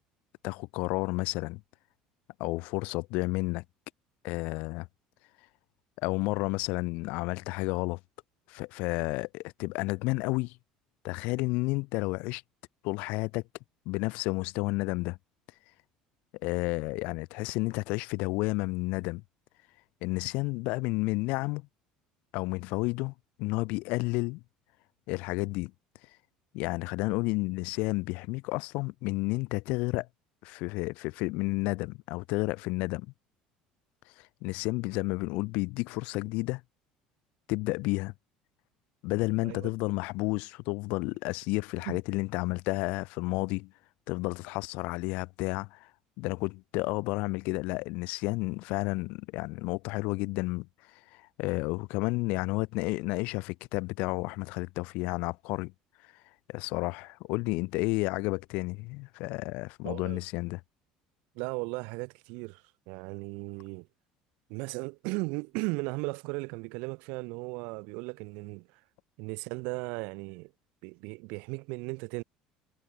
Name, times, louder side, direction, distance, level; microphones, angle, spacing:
voice 1, 0.4-1.6 2.4-3.6 4.2-4.9 6.0-8.0 8.5-10.6 11.0-12.4 12.8-13.4 13.9-15.2 16.4-19.2 20.0-21.6 22.3-23.1 23.4-24.4 25.1-25.7 26.5-30.1 30.4-33.1 34.2-36.6 37.5-38.1 39.0-43.7 44.1-45.9 46.2-50.7 51.1-55.7 56.5-60.6, left 24 dB, 70° left, 6.9 m, -31 dB
voice 2, 59.8-60.2 61.3-63.9 64.5-68.8 69.2-70.5 70.8-72.2, right 30 dB, 75° right, 5.3 m, -36 dB
cardioid pair, 145°, 2 cm